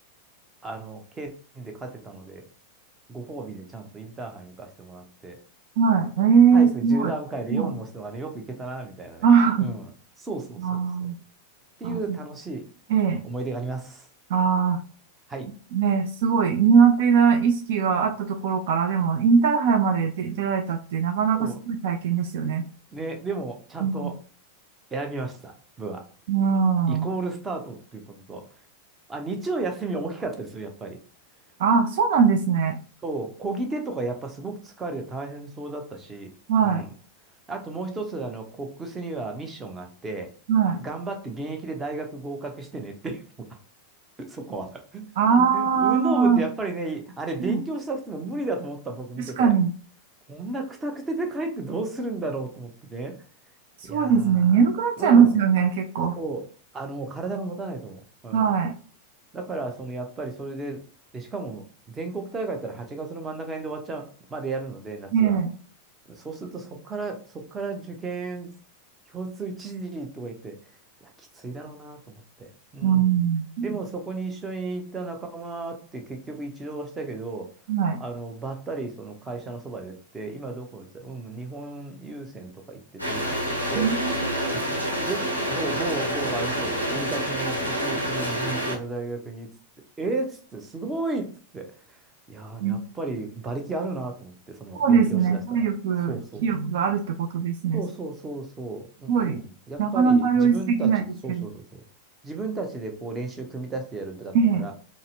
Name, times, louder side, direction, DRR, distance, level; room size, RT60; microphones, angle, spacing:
voice 1, 0.6-2.5 3.1-5.4 6.5-9.3 9.6-9.9 10.2-10.8 11.8-12.7 13.2-14.1 15.3-15.5 21.3-21.6 22.9-24.2 24.9-25.5 25.8-26.1 26.9-28.4 29.1-31.0 33.0-36.3 36.6-36.9 37.5-40.3 40.8-43.5 44.2-45.1 45.3-49.5 50.3-53.2 53.8-54.6 55.0-55.3 56.2-56.5 56.7-58.5 59.3-60.8 61.1-65.4 66.1-68.5 69.1-70.6 71.0-73.2 73.6-77.5 78.0-83.3 83.7-83.9 85.1-85.2 85.5-89.5 90.0-91.3 91.5-92.0 92.3-95.7 96.1-96.5 97.7-100.9 101.2-101.8 102.2-104.7, right 3 dB, 15° right, 4 dB, 0.7 m, -33 dB
voice 2, 5.8-7.1 7.5-7.7 9.2-9.7 10.6-11.1 11.8-12.0 12.9-13.2 14.3-14.8 15.7-22.7 23.8-24.1 26.3-27.1 31.6-32.8 36.5-36.8 40.5-40.8 45.2-46.4 47.4-47.6 49.4-49.7 53.8-56.2 58.3-58.7 65.1-65.6 72.8-73.7 77.7-78.0 83.8-84.5 92.6-92.8 94.7-97.8 99.1-99.4 99.8-101.0 101.3-101.5 104.3-104.7, right 6 dB, 55° right, 4 dB, 0.3 m, -21 dB
sound 1, 83.0-88.8, equal, 90° right, 1.0 m, -27 dB
3.9 x 2.0 x 2.6 m, 0.39 s
figure-of-eight pair, 90°, 0 cm